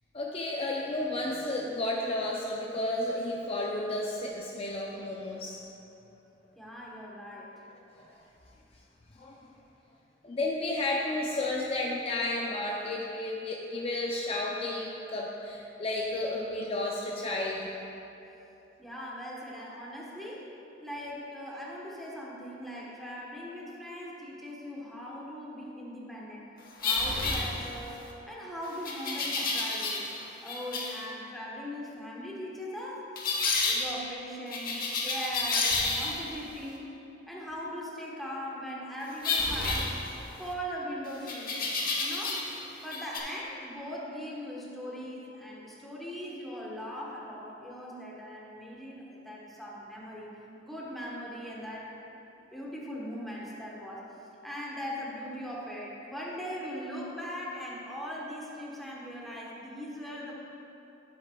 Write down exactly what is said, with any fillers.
Okay, uh, you know, once uh, got lost because he followed the s- smell of momos. Yeah, you're right. Then we had to search the entire market. We, we, we were shouting cup like uh, we lost a child. Yeah, well said. And honestly, like uh, I want to say something like traveling with friends teaches you how to be independent, how to adjust, and how to handle surprises. Oh, and traveling with family teaches us your patience, care, responsibility, and how to stay calm when everyone fights for the window seat. You know, but the end both give you stories, and stories you all laugh about years later and imagine that some memory, good memory, and that beautiful moments that was. And that's the beauty of it. One day we'll look back and all these trips and realize these were the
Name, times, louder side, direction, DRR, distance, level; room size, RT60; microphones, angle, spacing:
voice 1, 0.1-5.6 8.0-8.1 9.2-9.4 10.2-17.7, left 2 dB, 35° left, -2 dB, 0.5 m, -32 dB
voice 2, 6.5-7.6 18.8-20.5 20.8-26.5 26.8-30.0 30.4-33.1 33.6-36.9 37.3-40.0 40.4-41.6 42.0-42.5 42.8-50.3 50.6-51.9 52.5-54.1 54.4-60.3, equal, ahead, -5 dB, 1.1 m, -40 dB
sound 1, 26.8-28.0 28.8-30.2 30.5-31.0 33.2-33.8 34.5-36.3 39.2-40.5 41.3-42.6 42.9-43.2, left 3 dB, 50° left, 1.0 m, -30 dB
10.5 x 7.8 x 2.3 m, 3.0 s
head